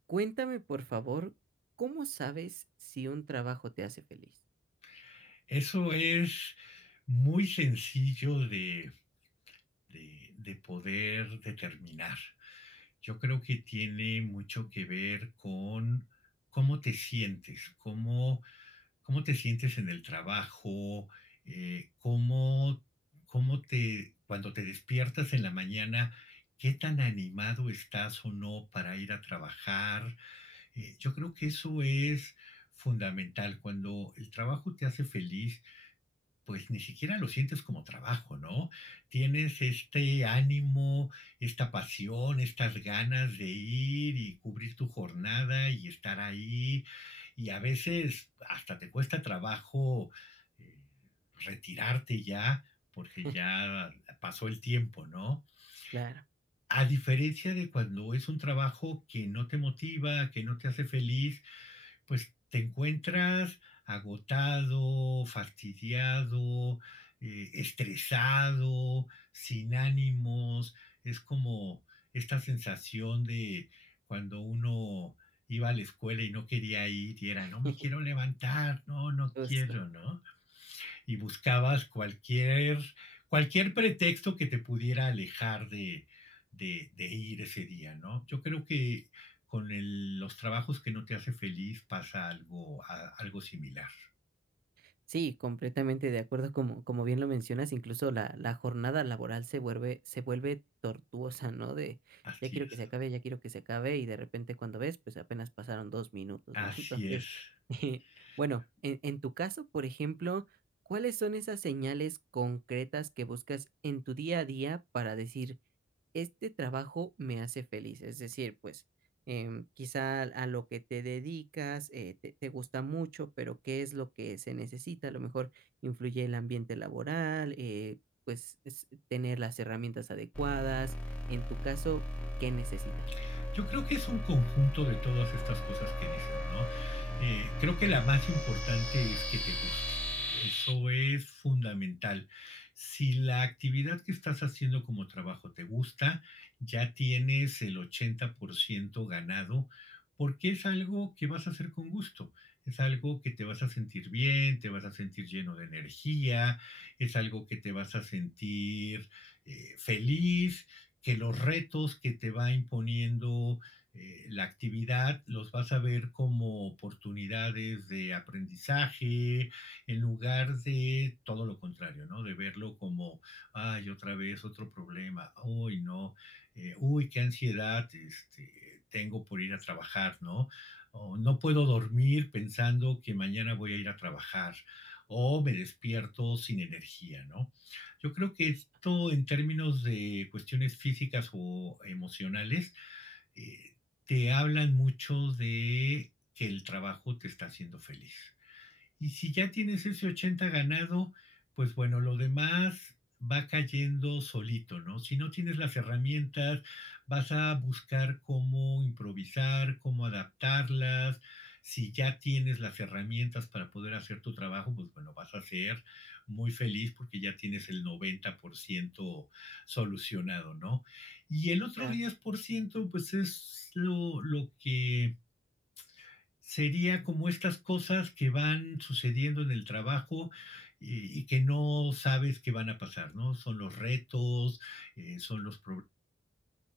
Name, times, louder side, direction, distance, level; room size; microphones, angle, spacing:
voice 1, 0.1-1.3 1.8-2.5 2.9-4.0 53.2-53.3 55.9-56.2 77.4-77.7 79.4-79.5 95.1-100.6 100.8-107.2 107.7-108.0 108.4-110.4 110.9-115.5 116.1-118.8 119.3-125.5 125.8-127.9 128.3-128.5 129.1-130.9 131.3-132.0 132.4-133.1 221.8-221.9, right 5 dB, 50° right, 0.3 m, -36 dB
voice 2, 4.8-8.9 9.5-9.6 9.9-16.0 16.5-22.7 23.3-35.9 36.5-50.7 51.4-52.6 53.0-56.0 56.7-62.3 62.5-75.1 75.5-80.2 80.5-94.1 102.2-102.6 106.5-107.5 133.1-140.0 140.3-188.5 188.8-193.7 194.1-196.1 196.4-202.9 203.2-225.1 225.9-235.8, left 2 dB, 35° left, 0.8 m, -34 dB
sound 1, 130.3-140.7, left 1 dB, 5° left, 0.7 m, -36 dB
5.5 x 2.8 x 2.7 m
head